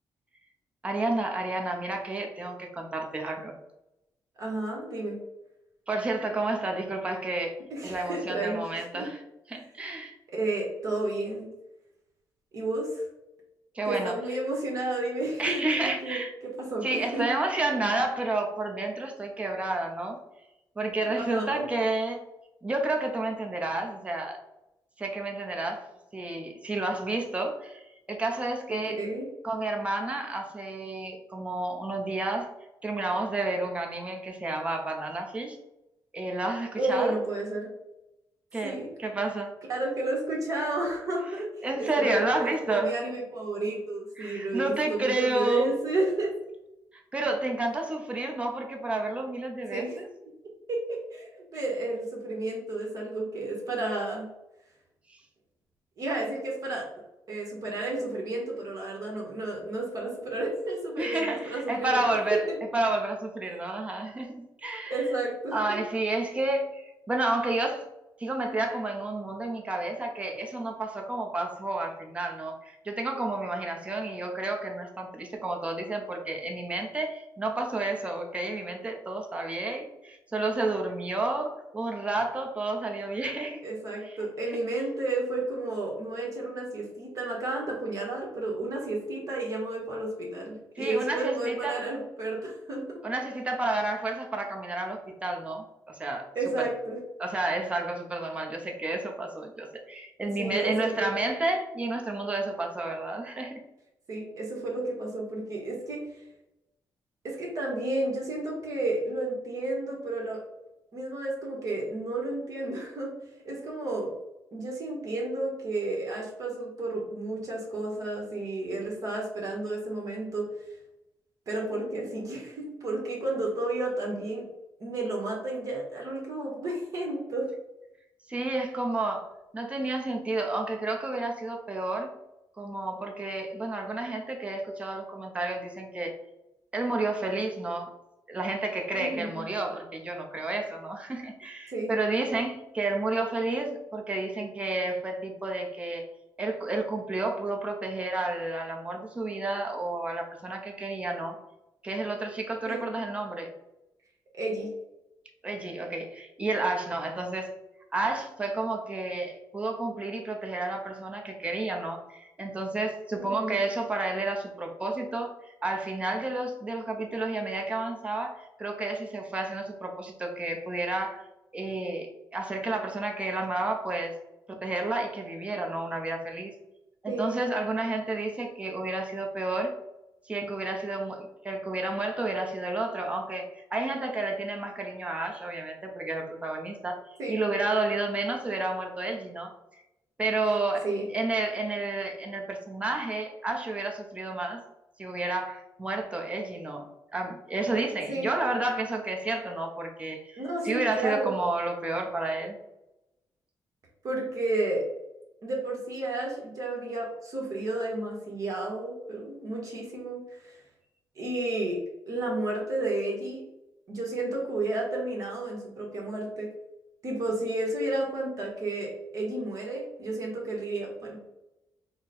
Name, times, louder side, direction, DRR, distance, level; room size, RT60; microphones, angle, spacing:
voice 1, 0.8-3.5 5.9-7.6 7.8-9.2 9.5-10.1 13.7-14.2 15.4-16.3 16.8-20.2 20.8-22.2 22.6-24.4 25.0-25.8 26.1-29.0 29.4-32.5 32.8-35.6 36.1-37.2 38.5-39.6 41.6-42.9 44.2-45.7 46.9-50.1 55.1-55.2 61.0-62.4 62.7-65.0 65.5-67.8 68.2-83.6 84.0-84.2 90.8-91.8 93.0-96.3 96.6-96.7 97.2-103.6 128.3-129.3 129.5-132.1 132.6-136.1 136.7-137.9 138.3-146.1 146.4-151.4 151.8-153.5 155.4-157.6 157.9-171.2 171.5-174.2 174.5-176.5 177.0-179.8 180.2-187.0 187.3-189.5 190.2-190.9 191.1-194.6 195.0-202.6, right 2 dB, 15° right, 2 dB, 0.5 m, -31 dB
voice 2, 4.4-5.2 7.7-8.6 8.9-9.1 10.3-11.5 12.5-13.0 13.8-16.9 17.1-17.3 21.1-21.7 28.7-29.3 36.8-37.7 38.5-38.9 39.7-46.3 49.7-50.0 50.7-54.3 56.0-56.9 57.3-62.4 64.9-65.8 74.0-74.1 83.6-92.8 96.3-97.0 100.4-101.2 104.1-106.2 107.2-110.4 110.9-113.1 113.4-114.1 114.5-120.5 121.5-124.4 124.8-127.5 138.9-139.4 141.7-141.9 152.7-152.9 154.3-154.7 163.1-163.6 177.1-177.4 187.2-187.5 190.8-191.1 198.1-198.3 200.4-201.3 204.0-204.8 205.4-210.6 211.2-211.8 212.1-213.4 213.9-216.5 217.0-221.2, right 2 dB, 50° right, -2 dB, 1.0 m, -32 dB
3.9 x 2.0 x 4.1 m, 0.91 s
wide cardioid pair, 150°, 7 cm